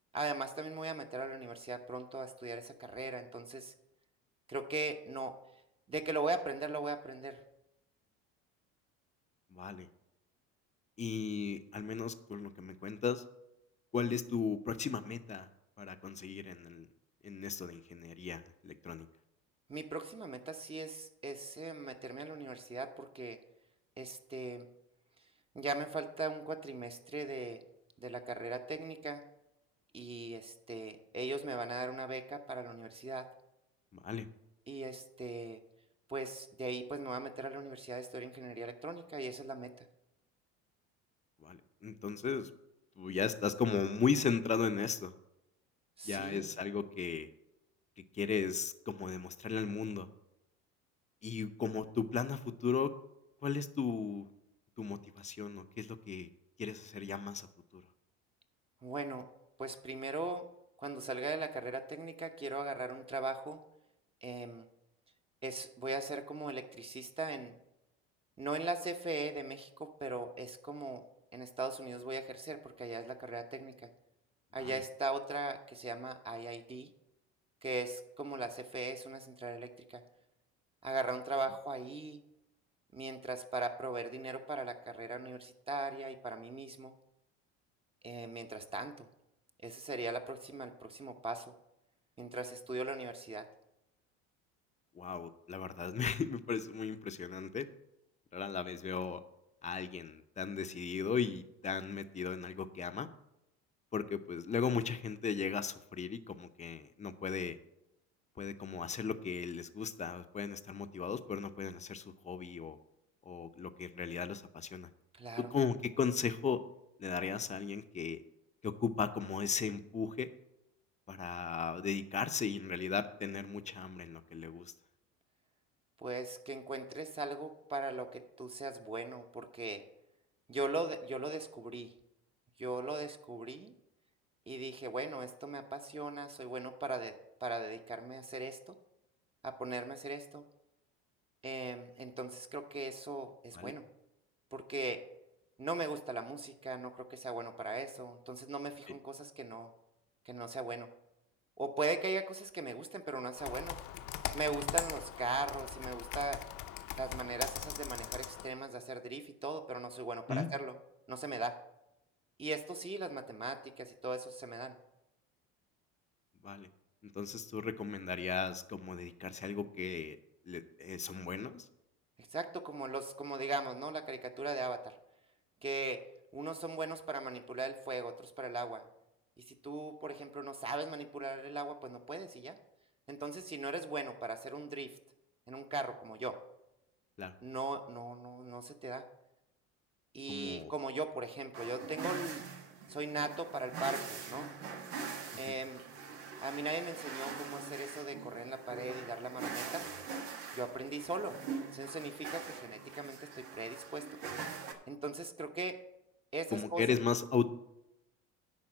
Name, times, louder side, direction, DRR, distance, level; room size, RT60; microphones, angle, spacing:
voice 1, 0.1-3.7 4.5-5.3 5.9-7.4 19.7-23.4 24.0-24.7 25.5-27.6 28.0-29.2 29.9-33.2 34.7-35.6 36.1-39.7 46.0-46.5 58.8-59.3 59.6-60.4 60.8-63.6 64.2-64.7 65.4-67.6 68.4-71.0 71.3-73.9 74.5-76.9 77.6-80.0 80.8-82.2 82.9-86.9 88.0-89.1 89.6-91.5 92.2-93.4 115.1-115.5 126.0-129.8 130.5-131.9 132.6-133.7 134.5-137.2 137.4-138.7 139.4-140.4 141.4-143.8 144.5-145.0 145.6-149.7 150.2-150.9 151.6-153.8 154.3-156.4 156.9-160.7 161.1-161.6 162.4-164.7 172.2-175.0 175.6-176.0 176.3-178.8 179.6-182.6 183.1-185.0 185.5-186.4 187.4-189.1 190.1-192.5 192.9-194.5 195.4-195.8 196.4-199.8 200.5-201.4 201.7-204.0 204.9-205.8 206.3-206.8, right 3 dB, 20° right, 8 dB, 0.8 m, -39 dB
voice 2, 9.5-9.9 11.0-13.2 13.9-15.5 15.8-16.9 17.2-19.1 34.0-34.3 41.4-42.5 43.0-45.1 46.0-47.3 48.1-50.1 51.2-52.9 53.4-54.2 54.8-56.3 56.6-57.5 57.7-57.8 74.6-74.8 95.0-97.7 98.3-99.2 99.6-103.1 103.9-107.6 108.4-112.8 113.3-114.9 115.4-116.6 117.0-118.2 118.6-120.3 121.1-124.7 143.5-143.7 160.3-160.5 166.4-166.7 167.0-170.2 170.5-171.7 187.2-187.3 190.3-190.7 206.5-207.5, left 6 dB, 20° left, 10 dB, 0.7 m, -36 dB
Computer keyboard, 153.4-158.5, left 13 dB, 65° left, 0.8 m, -40 dB
sound 1, 191.5-204.7, right 6 dB, 90° right, 1.3 m, -43 dB
10.5 x 4.2 x 7.4 m, 0.88 s
supercardioid pair, 100°, 31 cm